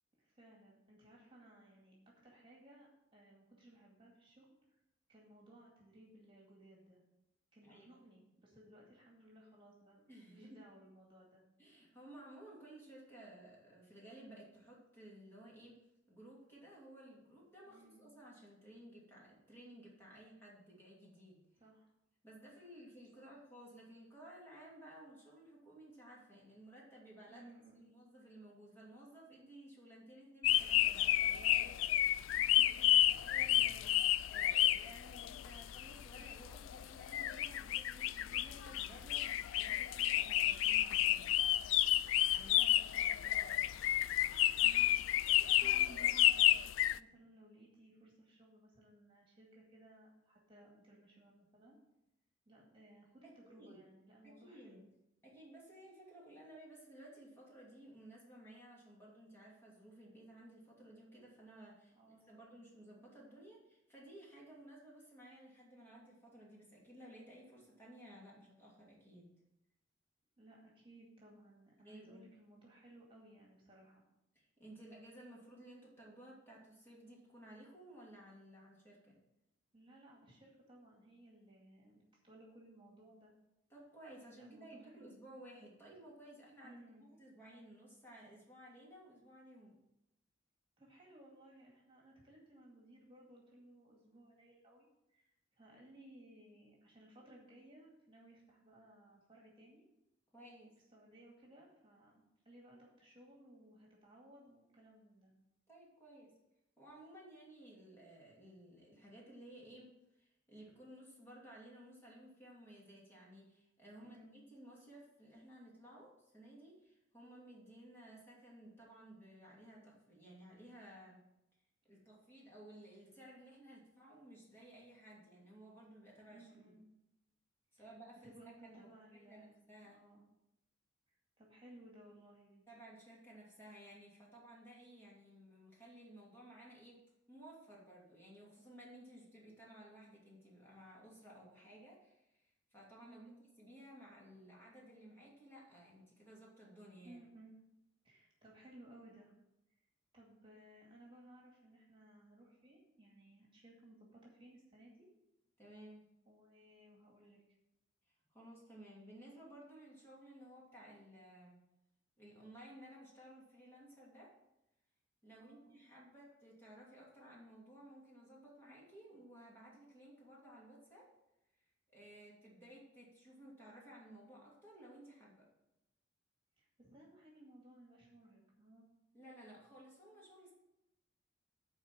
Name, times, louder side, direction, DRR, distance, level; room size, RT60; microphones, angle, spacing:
voice 1, 0.2-4.4 5.1-7.0 7.5-11.4 17.6-18.1 21.6-21.9 23.2-23.3 27.3-27.9 32.3-32.7 33.1-34.0 42.5-43.5 44.6-44.9 45.2-51.8 52.5-54.8 61.9-62.4 70.4-74.0 79.7-83.3 84.3-85.1 86.6-87.0 90.8-99.9 100.9-105.3 114.0-114.4 126.3-126.8 127.8-127.9 128.2-129.5 129.9-130.2 131.1-132.6 143.0-143.4 147.0-147.6 148.0-149.3 150.1-155.1 156.3-157.4 165.4-165.7 176.6-178.9, right 1 dB, 25° right, -2 dB, 2.2 m, -60 dB
voice 2, 7.6-7.9 10.1-10.6 11.6-15.8 16.1-21.4 22.2-27.5 27.7-33.7 34.3-41.4 42.2-42.6 43.3-43.5 45.4-45.8 53.2-53.8 54.2-54.8 55.2-69.3 71.8-72.3 74.3-79.2 83.7-86.8 87.2-89.8 100.3-100.7 105.7-106.3 106.8-109.9 110.2-121.2 121.9-126.7 127.7-130.0 132.7-137.0 137.3-143.3 143.6-147.2 155.6-156.1 158.3-161.6 162.2-164.4 165.2-171.1 171.6-171.7 171.9-175.5 179.1-180.5, right 1 dB, 10° left, -4 dB, 2.8 m, -57 dB
sound 1, 30.4-47.0, left 13 dB, 85° left, 0.3 m, -31 dB
10.5 x 4.4 x 7.5 m, 0.87 s
head